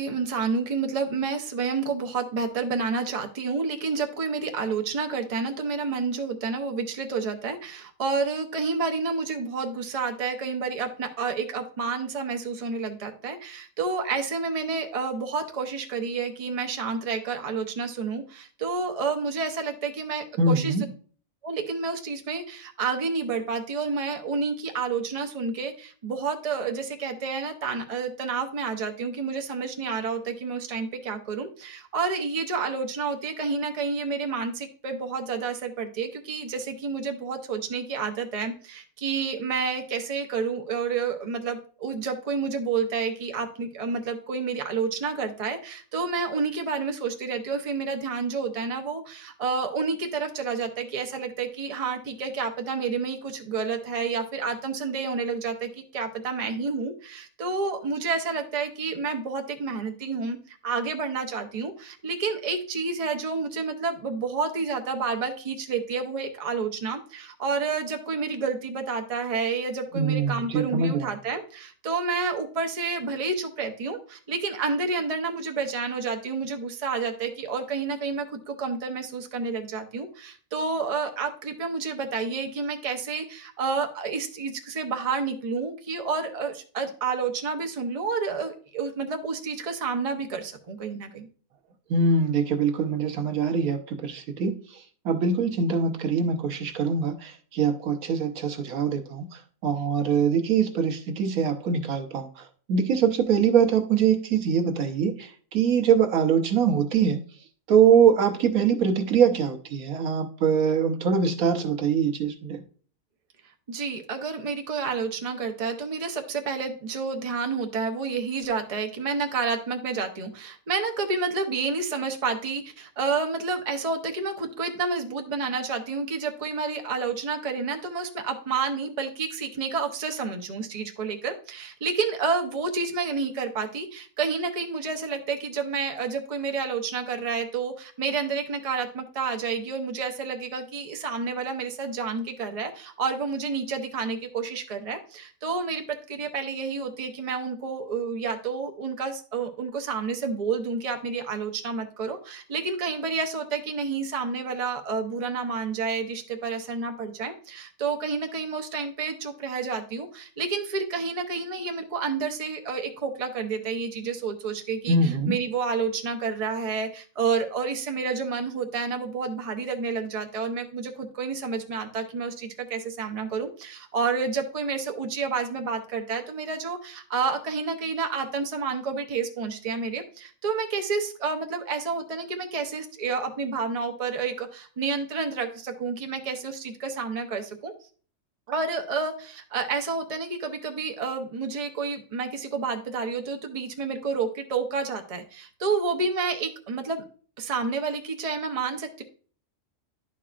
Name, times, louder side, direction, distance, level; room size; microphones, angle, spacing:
voice 1, 0.0-20.8 21.4-91.3 113.7-165.0 165.3-187.7 188.5-197.0 197.4-199.0, right 5 dB, 35° right, 0.6 m, -29 dB
voice 2, 20.4-20.8 69.9-71.1 91.9-107.2 107.7-112.6 164.9-165.4, right 6 dB, 85° right, 1.3 m, -23 dB
11.0 x 4.7 x 2.4 m
omnidirectional pair, 1.5 m